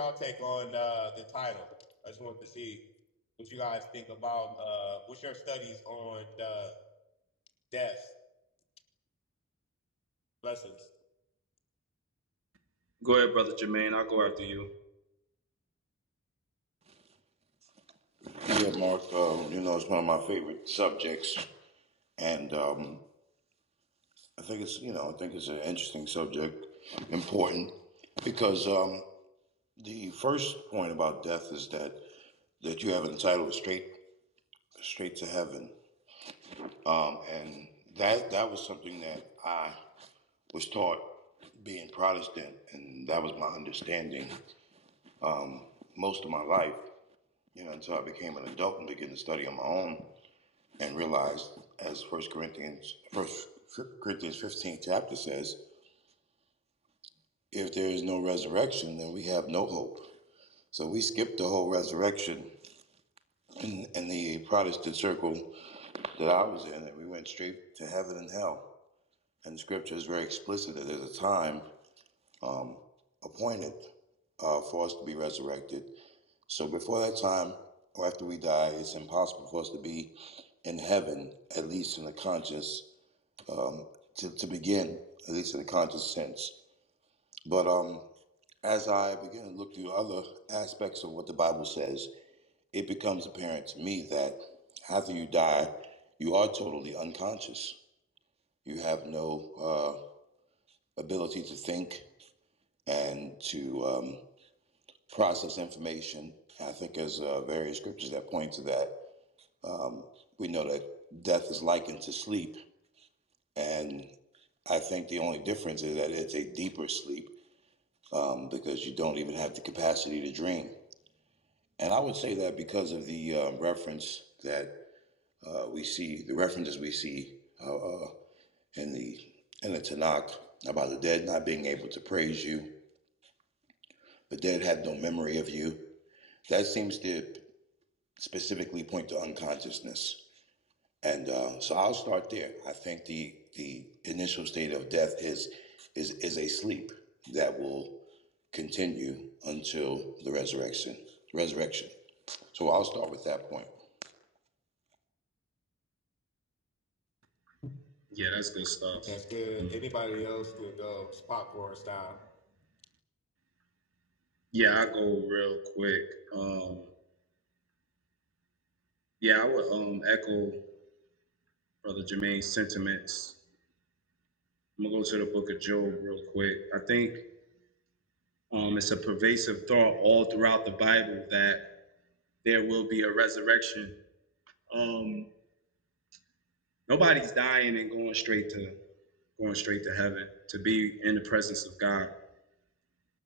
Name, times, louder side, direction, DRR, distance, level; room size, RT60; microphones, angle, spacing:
voice 1, 0.0-1.7 2.0-2.8 3.4-6.7 7.7-8.1 10.4-10.8 157.6-157.7 159.1-162.2, left 2 dB, 30° left, 5 dB, 3.7 m, -37 dB
voice 2, 13.0-14.7 158.2-159.0 159.6-159.7 164.5-166.0 166.3-166.9 169.2-170.6 171.8-173.3 174.8-177.1 178.5-181.6 182.4-183.9 184.7-185.2 186.9-188.7 189.4-192.1, right 3 dB, 85° right, 8 dB, 2.4 m, -28 dB
voice 3, 18.2-21.5 22.2-23.0 24.4-26.5 26.8-27.7 28.2-29.0 29.8-32.3 32.6-33.8 34.7-35.7 36.1-40.1 40.5-41.0 41.4-44.4 45.2-45.6 46.0-46.7 47.6-50.0 50.7-51.5 51.8-53.5 53.7-55.5 57.5-60.1 60.7-62.5 63.5-68.6 69.4-71.6 72.4-72.8 73.2-73.9 74.4-76.1 76.5-77.5 77.9-82.8 83.5-83.8 84.2-86.5 87.4-88.0 88.6-92.1 92.7-94.5 94.8-95.7 96.2-97.7 98.7-100.0 101.0-102.3 102.9-104.2 105.1-108.9 109.6-110.0 110.4-110.8 111.1-112.6 113.6-114.1 114.7-117.2 118.1-120.7 121.8-124.7 125.4-127.3 127.6-128.1 128.7-129.3 129.6-132.7 134.0-135.7 136.2-137.2 138.2-140.2 141.0-146.8 147.2-147.9 148.5-151.0 151.3-151.9 152.3-153.7, right 2 dB, 30° right, 8 dB, 2.3 m, -33 dB
26.0 x 20.5 x 9.7 m, 0.88 s
head